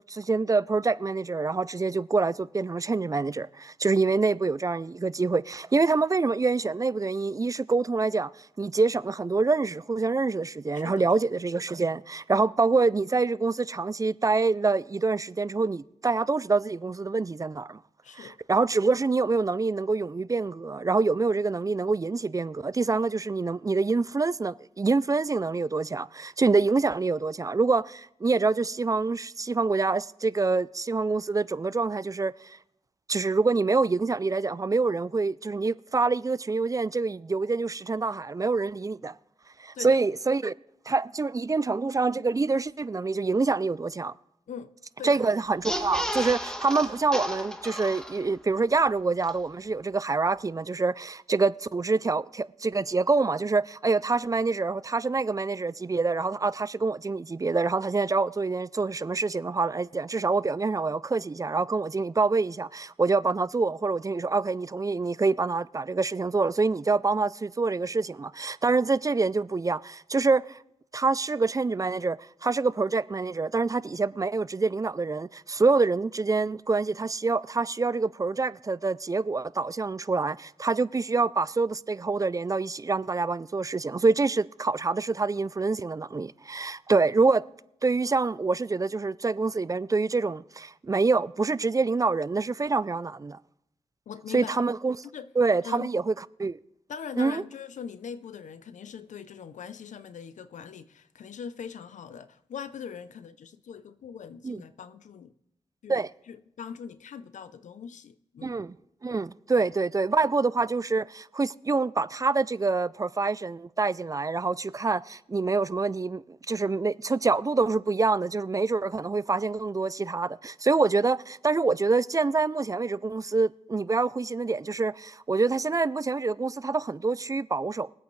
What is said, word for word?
之前的 project manager， 然后直接就过来做变成了 change manager， 就是因为内部有这样一个机会。因为他们为什么愿意选内部的原因，一是沟通来讲，你节省了很多认识、互相认识的时间，然后了解的这个时间，然后包括你在这公司长期待了一段时间之后，你大家都知道自己公司的问题在哪儿嘛。然后只不过是你有没有能力能够勇于变革，然后有没有这个能力能够引起变革。第三个就是你能你的 influence 能 influencing 能力有多强，就你的影响力有多强。如果你也知道，就西方西方国家这个西方公司的整个状态就是。就是如果你没有影响力来讲的话，没有人会，就是你发了一个群邮件，这个邮件就石沉大海了，没有人理你的。所以所以它就是一定程度上这个 leadership 能力就影响力有多强。嗯，这个很重要，就是他们不像我们，就是比如说亚洲国家的，我们是有这个 hierarchy 嘛，就是这个组织条条这个结构嘛，就是哎呦他是 manager， 他是那个 manager 级别的，然后他啊他是跟我经理级别的，然后他现在找我做一件做什么事情的话来讲，至少我表面上我要客气一下，然后跟我经理报备一下，我就要帮他做，或者我经理说 OK 你同意，你可以帮他把这个事情做了，所以你就要帮他去做这个事情嘛。但是在这边就不一样，就是他是个 change manager， 他是个 project manager， 但是他底下没有直接领导的人，所有的人之间关系，他需要他需要这个 project 的结果导向出来，他就必须要把所有的 stakeholder 连到一起，让大家帮你做事情，所以这是考察的是他的 influencing 的能力。对，如果对于像我是觉得就是在公司里边，对于这种没有不是直接领导人的是非常非常难的，所以他们公司对他们也会考虑。当然，当然，就是说你内部的人肯定是对这种关系上面的一个管理肯定是非常好的，外部的人可能只是做一个顾问进来帮助你，对，帮助你看不到的东西。嗯嗯，对对对，外部的话就是会用把他的这个 profession 带进来，然后去看你没有什么问题，就是每从角度都是不一样的，就是没准可能会发现更多其他的。所以我觉得，但是我觉得现在目前为止公司，你不要灰心的点就是，我觉得他现在目前为止的公司，他都很多趋于保守。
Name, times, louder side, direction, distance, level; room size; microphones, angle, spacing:
voice 1, 0.1-8.3 8.6-17.8 18.1-32.6 33.1-39.1 39.6-40.5 40.9-44.1 45.0-70.6 70.9-87.4 87.8-93.4 94.3-95.0 95.4-96.1 96.4-96.6 97.2-97.4 104.4-104.6 105.9-106.1 108.4-108.8 109.0-127.9, right 3 dB, 30° right, 0.4 m, -26 dB
voice 2, 10.7-11.1 12.4-12.5 18.0-18.4 39.7-40.0 44.5-45.2 46.2-46.4 94.1-94.6 95.0-95.3 95.6-95.9 96.9-105.3 105.8-108.6 109.6-109.7, left 7 dB, 85° left, 0.6 m, -41 dB
sound 1, 45.5-48.5 48.9-49.0 49.2-49.3, equal, 5° left, 1.5 m, -33 dB
22.5 x 8.3 x 3.2 m
cardioid pair, 60°, 12 cm